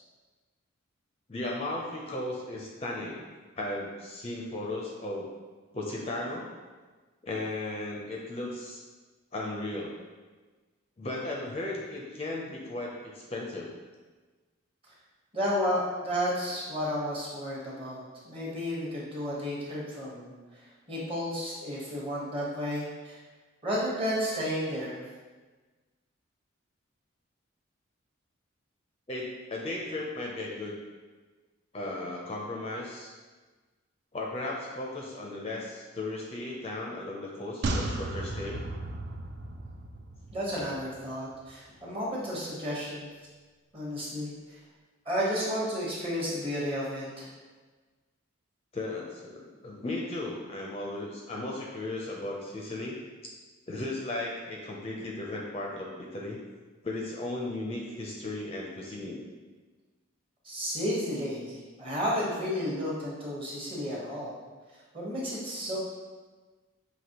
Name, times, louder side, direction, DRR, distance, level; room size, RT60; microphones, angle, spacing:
voice 1, 1.3-3.3 3.6-5.3 5.7-6.5 7.2-8.8 9.3-9.9 11.0-13.7 29.1-30.8 31.7-33.1 34.1-38.6 48.7-53.0 53.2-53.3 53.7-56.4 56.8-59.3, left 2 dB, 30° left, -2 dB, 0.4 m, -36 dB
voice 2, 15.3-20.3 20.9-23.2 23.6-25.0 40.3-43.1 43.7-44.3 45.1-47.3 60.4-64.4 64.9-65.8, equal, 25° right, -6 dB, 1.1 m, -32 dB
sound 1, 37.6-41.1 41.4-41.5, right 2 dB, 55° right, 0.4 m, -35 dB
5.8 x 2.8 x 2.9 m, 1.3 s
head